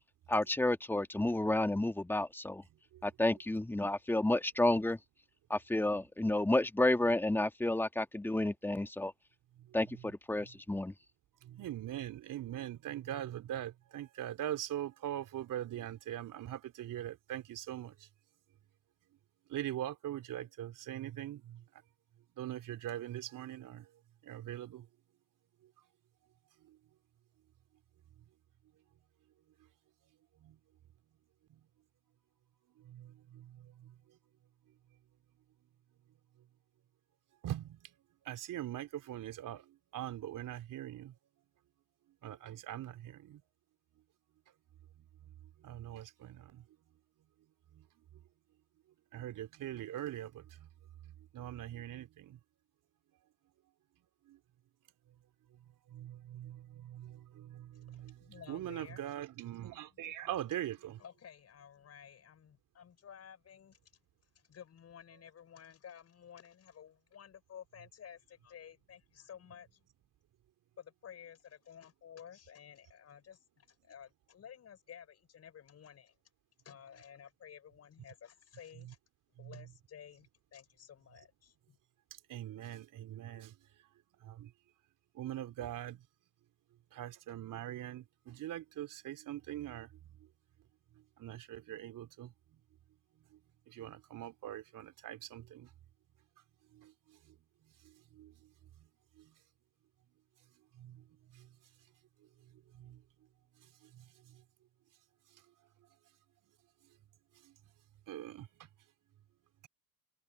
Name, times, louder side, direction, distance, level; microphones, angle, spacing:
voice 1, 0.3-2.6 3.0-5.0 5.5-9.1 9.7-10.9, left 1 dB, 5° left, 1.7 m, -31 dB
voice 2, 11.6-17.9 19.5-21.4 22.4-23.8 24.3-24.8 37.4-37.6 38.3-39.6 39.9-41.1 42.2-43.4 45.6-46.4 49.1-50.3 51.3-52.1 55.9-56.6 56.9-57.1 57.9-58.1 58.5-61.0 79.4-79.5 82.3-83.5 85.2-86.0 87.0-89.9 91.2-92.3 93.8-95.7 108.1-108.5, right 12 dB, 40° right, 3.7 m, -41 dB
voice 3, 57.9-59.0 59.9-60.1 60.4-60.6 61.0-63.8 64.3-69.8 70.8-76.2 76.6-79.0 79.4-81.8, left 8 dB, 30° left, 5.9 m, -54 dB
hypercardioid pair, 90°, 50 cm